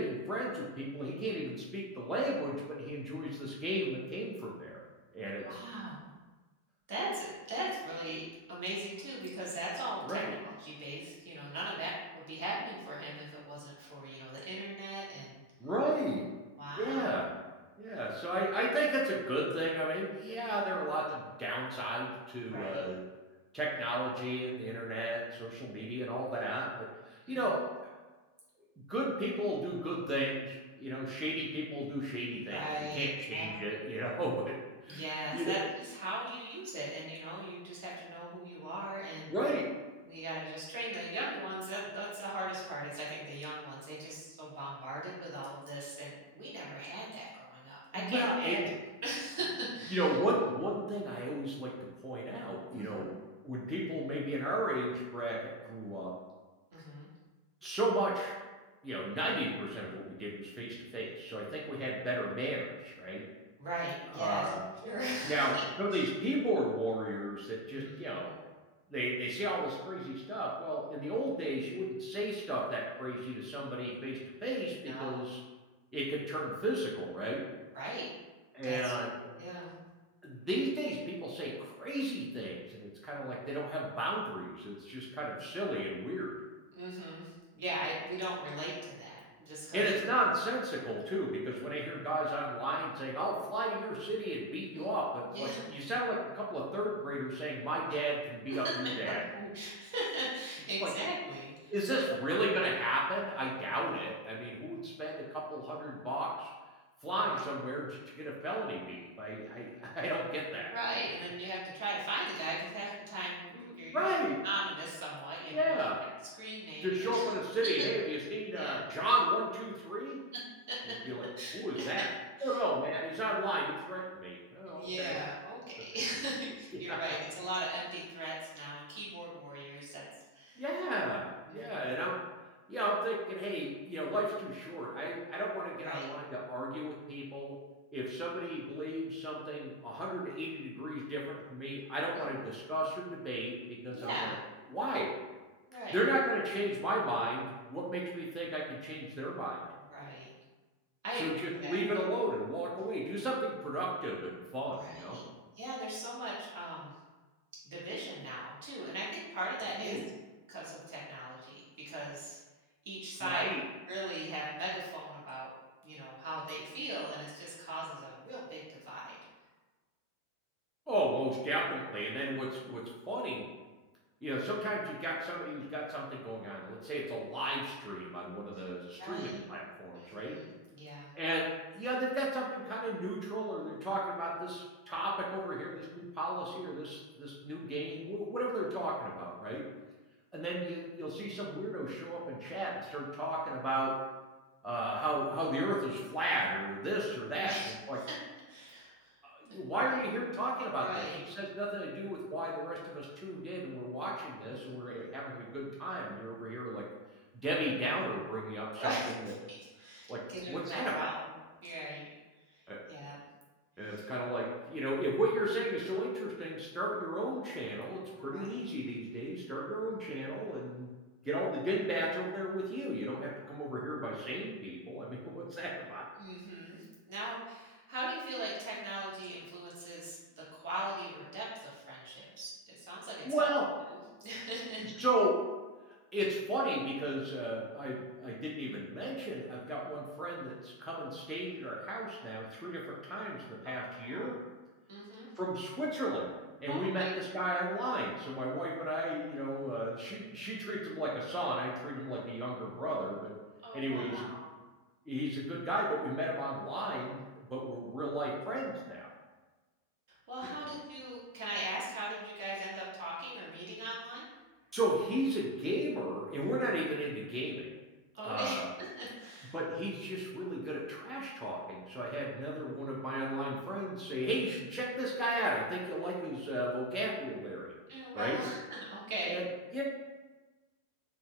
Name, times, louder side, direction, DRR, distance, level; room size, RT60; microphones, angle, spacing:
voice 1, 0.0-4.8 5.1-5.6 10.0-10.3 15.6-16.3 16.8-17.3 17.8-23.0 23.5-27.9 28.9-32.6 32.9-35.6 39.3-39.7 47.9-48.6 49.9-51.7 52.0-53.1 53.4-56.1 57.6-58.3 58.8-63.2 64.1-64.6 65.2-68.4 68.9-75.4 75.9-77.4 78.5-79.1 80.2-86.4 89.7-99.2 100.8-100.9 101.7-106.5 107.0-110.7 113.5-114.4 115.5-116.0 116.8-120.2 121.1-121.2 121.5-122.1 122.4-125.2 126.7-127.0 130.6-132.2 132.7-137.6 137.9-144.3 144.7-145.1 145.9-149.6 151.1-155.2 159.8-160.0 163.2-163.6 170.9-173.5 174.2-180.4 181.1-181.5 181.8-189.6 190.3-194.0 194.6-197.6 197.9-198.0 199.2-206.9 207.4-208.9 209.2-209.3 210.1-211.2 212.7-212.8 213.8-220.9 221.2-226.1 233.2-233.7 235.0-235.4 236.1-244.4 245.4-246.3 246.6-253.3 253.7-254.3 255.1-257.2 257.5-259.1 260.5-260.6 264.7-267.7 268.2-268.7 269.5-277.7 278.1-278.4 279.3-279.4 279.7-279.8, right 1 dB, 10° right, -6 dB, 0.6 m, -35 dB
voice 2, 5.4-6.1 6.9-8.2 8.5-15.4 16.6-17.2 20.4-20.5 22.5-22.8 27.3-27.4 32.5-33.6 34.9-39.3 40.0-48.6 49.0-50.2 52.7-53.1 56.7-57.1 63.6-64.5 64.8-65.6 65.9-66.0 67.7-68.3 74.9-75.2 77.7-78.1 78.6-79.7 86.7-89.9 94.7-94.8 95.3-95.6 98.5-102.0 107.2-107.4 110.7-115.9 116.4-117.3 117.6-117.9 118.5-119.1 120.3-120.4 120.7-120.9 121.4-122.0 122.4-122.7 124.7-130.0 130.3-130.6 131.4-131.9 135.8-136.1 143.9-144.4 145.7-146.0 149.9-150.3 151.0-151.8 154.7-155.2 155.5-157.0 157.6-160.0 160.5-162.4 162.8-163.5 163.9-165.5 165.8-169.2 178.5-178.6 179.0-179.4 179.9-181.1 197.4-198.2 198.5-199.1 199.9-200.0 200.8-201.2 204.4-204.6 208.8-209.1 209.5-211.1 211.6-212.1 212.5-213.2 213.8-214.1 218.3-218.5 226.2-233.5 233.9-235.0 243.6-244.3 244.9-245.3 246.7-247.1 253.6-254.5 260.3-264.3 268.1-269.6 277.9-279.3, right 1 dB, 50° right, -6 dB, 1.1 m, -40 dB
3.9 x 2.2 x 2.3 m, 1.2 s
figure-of-eight pair, 90°, 0 cm